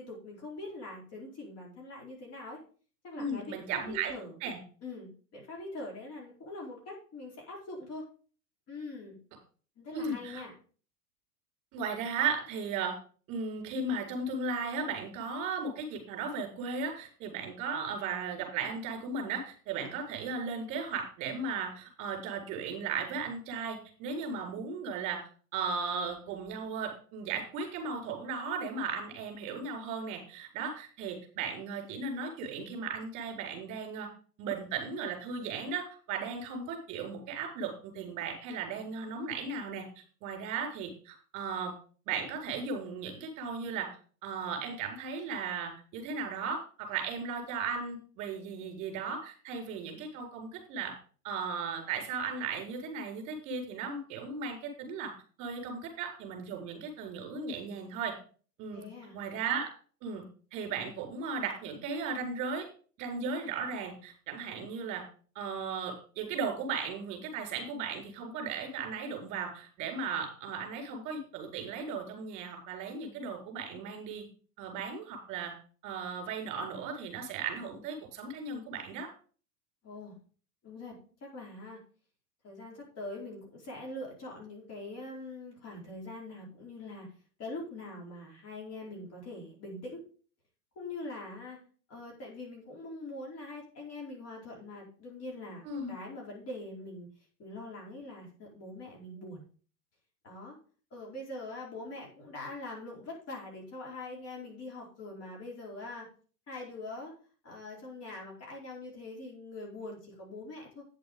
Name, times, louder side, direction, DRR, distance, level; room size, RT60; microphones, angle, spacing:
voice 1, 0.0-2.6 3.0-3.8 4.1-4.4 4.8-8.1 8.7-9.2 9.8-10.5 58.7-59.2 79.8-80.2 80.6-81.8 82.4-87.1 87.4-90.0 90.8-91.6 91.9-97.1 97.4-99.4 100.2-100.6 100.9-106.1 106.5-107.1 107.4-110.8, left 2 dB, 30° left, -2 dB, 4.4 m, -43 dB
voice 2, 3.2-4.1 4.4-4.6 9.9-10.4 11.7-13.0 13.3-34.1 34.4-39.8 40.2-41.7 42.1-43.9 44.2-50.9 51.2-55.1 55.4-58.1 58.6-58.8 59.1-59.7 60.0-60.2 60.5-62.7 63.0-65.0 65.3-74.2 74.6-75.5 75.8-79.1 95.6-95.9, right 5 dB, 40° right, 2 dB, 4.2 m, -36 dB
9.6 x 6.7 x 5.1 m, 0.41 s
hypercardioid pair, 100°, 48 cm